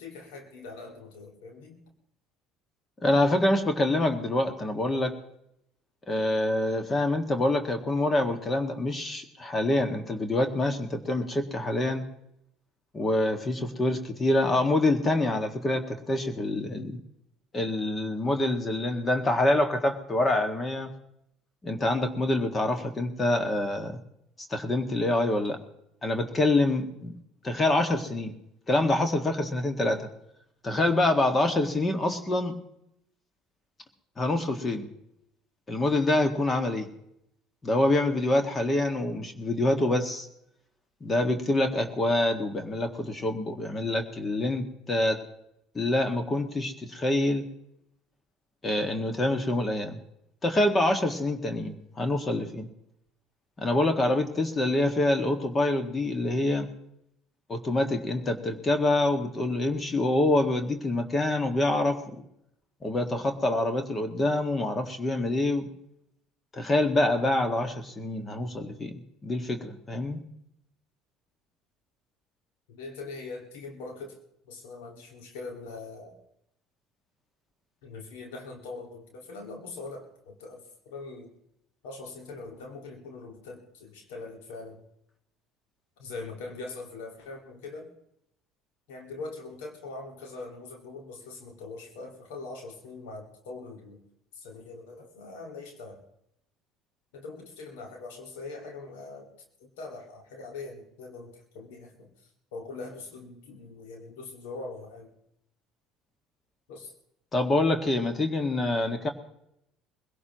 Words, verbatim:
تفتكر حاجة جديدة على قد ما تقدر، فاهمني؟ انا على فكره مش بكلمك دلوقتي، انا بقول لك آه، فاهم انت، بقول لك هيكون مرعب والكلام ده مش حاليا. انت الفيديوهات ماشي، انت بتعمل تشيك حاليا وفي سوفت ويرز كتيره، اه موديل تانية على فكره بتكتشف ال- ال- الموديلز اللي ده. انت حاليا لو كتبت ورقه علميه انت عندك موديل بتعرف لك انت آه، استخدمت الاي اي ولا لا. انا بتكلم تخيل عشر سنين الكلام ده حصل في اخر سنتين ثلاثه، تخيل بقى بعد عشر سنين اصلا هنوصل فين، الموديل ده هيكون عمل ايه. ده هو بيعمل فيديوهات حاليا، ومش فيديوهاته بس، ده بيكتب لك اكواد وبيعمل لك فوتوشوب وبيعمل لك اللي انت لا ما كنتش تتخيل آه، انه يتعمل في يوم من الايام. تخيل بقى عشر سنين تانيين هنوصل لفين. انا بقول لك عربية تسلا اللي هي فيها الاوتو بايلوت دي، اللي هي اوتوماتيك، انت بتركبها وبتقول له امشي وهو بيوديك المكان وبيعرف وبيتخطى العربيات اللي قدامه ومعرفش بيعمل ايه. تخيل بقى بعد عشر سنين هنوصل لفين، دي الفكرة، فاهمني؟ الدنيا تانية هي تيجي ببركتها، بس أنا ما عنديش مشكلة إن إن في إن إحنا نطور من كده. في الآن لا، بص أقول لك، أنت في خلال عشر سنين تانية قدام ممكن يكون الروبوتات اشتغلت فعلا زي ما كان بيحصل في الأفلام وكده. يعني دلوقتي الروبوتات هو عامل كذا نموذج روبوت بس لسه ما اتطورش، ففي خلال عشر سنين مع التطور السريع ده فهنلاقيه اشتغل. انت ممكن تفتكر انها حاجه عشان بس هي حاجه بتاع حاجه عاديه يعني نقدر نتحكم بيها. هو كلها دوس، يعني دوس زرار يعني بس. طب بقول لك ايه، ما تيجي ن- نكمل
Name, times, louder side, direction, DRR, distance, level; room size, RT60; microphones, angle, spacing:
voice 1, 0.0-1.8 72.7-74.2 74.5-76.2 77.8-81.3 81.8-84.8 86.0-87.9 88.9-94.0 94.3-96.0 97.1-99.3 99.6-102.1 102.5-105.1 106.7-106.9, left 3 dB, 80° left, 2 dB, 2.1 m, -42 dB
voice 2, 3.0-5.2 6.1-12.0 12.9-17.0 17.5-20.9 21.6-24.0 24.5-25.6 26.0-27.1 27.4-28.3 28.7-30.1 30.6-32.5 34.2-34.9 35.7-36.9 37.6-40.3 41.0-45.2 45.8-47.5 48.6-50.0 50.4-52.7 53.6-56.7 57.5-62.2 62.8-65.7 66.5-70.2 107.3-109.1, left 2 dB, 30° left, 6 dB, 1.9 m, -26 dB
21.5 x 17.0 x 3.1 m, 0.77 s
hypercardioid pair, 70°, 0 cm